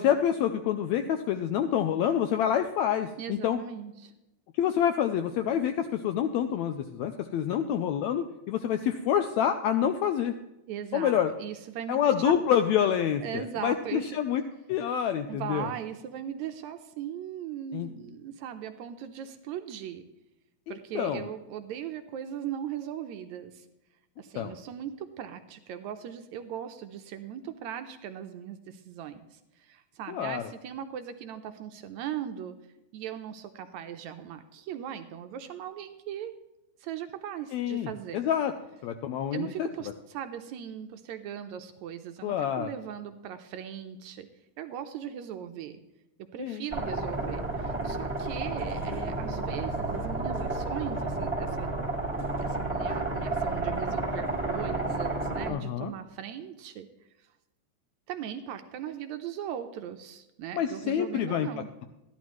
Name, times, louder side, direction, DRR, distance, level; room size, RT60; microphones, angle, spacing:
voice 1, 0.0-3.6 4.6-10.3 10.9-11.3 11.9-14.4 14.7-15.7 17.7-17.9 20.7-21.2 24.3-24.6 30.1-30.4 37.5-38.5 38.8-39.5 42.2-42.7 46.4-46.7 55.5-55.9 60.5-61.5, left 9 dB, 90° left, 8 dB, 1.5 m, -27 dB
voice 2, 3.2-4.1 10.7-12.4 13.2-14.2 15.3-20.0 20.7-23.7 24.2-32.6 32.9-36.3 36.8-38.2 39.3-44.3 44.6-45.8 46.3-51.7 52.4-56.9 58.1-61.7, right 9 dB, 80° right, 7 dB, 1.7 m, -39 dB
sound 1, 46.7-55.5, right 2 dB, 5° right, 1.3 m, -31 dB
14.0 x 11.5 x 3.1 m, 0.93 s
omnidirectional pair, 3.8 m